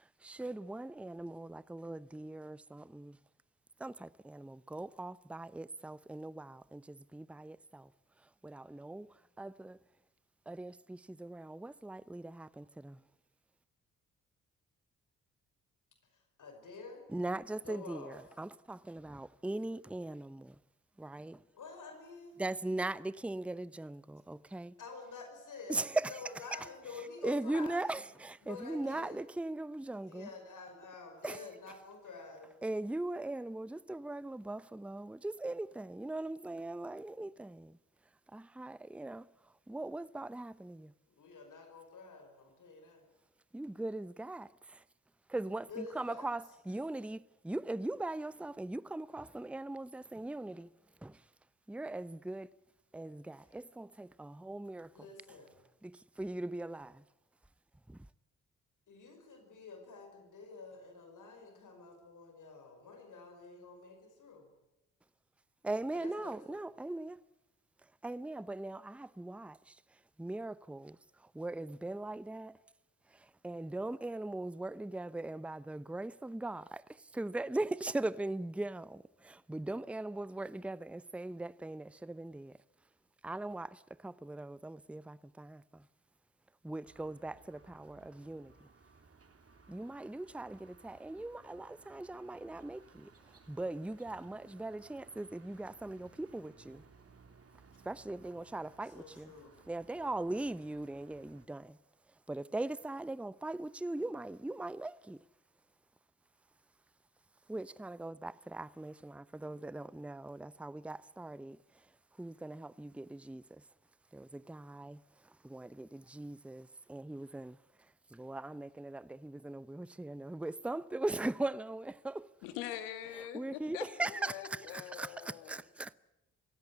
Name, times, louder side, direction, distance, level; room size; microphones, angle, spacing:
voice 1, 0.2-3.2 3.8-7.9 8.4-9.1 9.4-9.8 10.5-13.0 17.1-20.6 21.0-21.4 22.4-24.7 25.7-26.1 27.2-30.3 31.2-31.5 32.6-37.7 38.3-39.3 39.7-40.9 43.5-44.8 45.3-50.7 51.0-51.2 51.7-52.5 52.9-54.9 55.8-56.9 57.9-58.0 65.6-67.2 68.0-69.8 70.2-71.0 71.3-72.5 73.4-82.6 83.2-85.8 86.6-88.5 89.7-93.1 93.5-96.8 97.8-99.3 99.7-101.8 102.3-105.2 107.5-111.6 112.2-113.6 114.1-115.0 115.4-117.6 118.1-122.3 123.3-125.9, right 2 dB, 5° right, 0.7 m, -40 dB
voice 2, 16.0-17.1 17.6-18.4 21.5-22.4 24.8-28.0 28.4-29.2 30.0-32.5 41.1-43.1 45.7-46.3 53.3-53.5 54.9-55.6 58.9-64.5 65.9-66.7 98.8-99.5, left 4 dB, 55° left, 5.3 m, -49 dB
sound 1, 86.8-101.5, right 4 dB, 40° right, 3.1 m, -62 dB
voice 3, 122.4-125.6, left 11 dB, 85° left, 1.9 m, -44 dB
24.0 x 16.5 x 9.8 m
hypercardioid pair, 45°, 36 cm